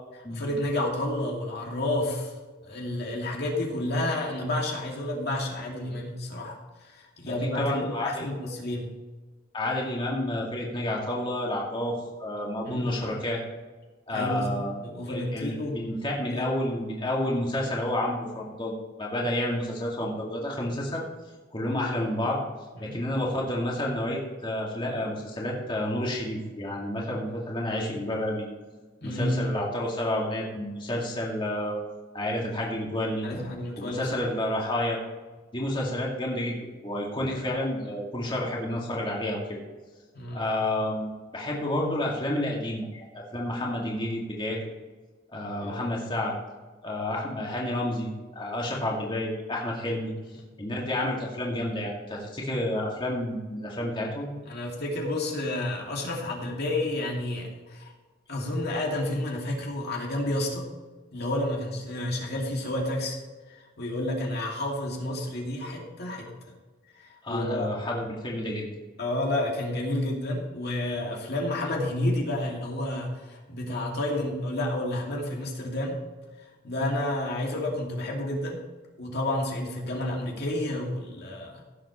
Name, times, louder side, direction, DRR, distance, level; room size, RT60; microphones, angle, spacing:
voice 1, 0.3-2.3 2.6-6.6 6.9-8.9 12.6-12.9 14.1-15.8 16.3-16.5 22.8-23.0 29.0-29.5 33.2-34.2 40.1-40.5 45.6-45.9 54.5-57.9 58.3-60.7 61.1-63.2 63.5-66.3 67.0-67.7 69.0-76.0 76.6-78.7 79.0-81.6, left 1 dB, 55° left, -1 dB, 2.4 m, -30 dB
voice 2, 7.3-8.3 9.5-11.9 12.2-13.4 14.1-14.7 15.1-21.0 21.5-22.4 22.8-28.5 29.0-31.8 32.1-33.5 33.7-35.0 35.5-36.6 36.8-39.6 40.3-44.6 45.3-46.3 46.8-50.1 50.6-54.3 67.2-68.7, left 1 dB, 25° left, -3 dB, 2.2 m, -30 dB
17.0 x 7.6 x 3.2 m, 1.3 s
head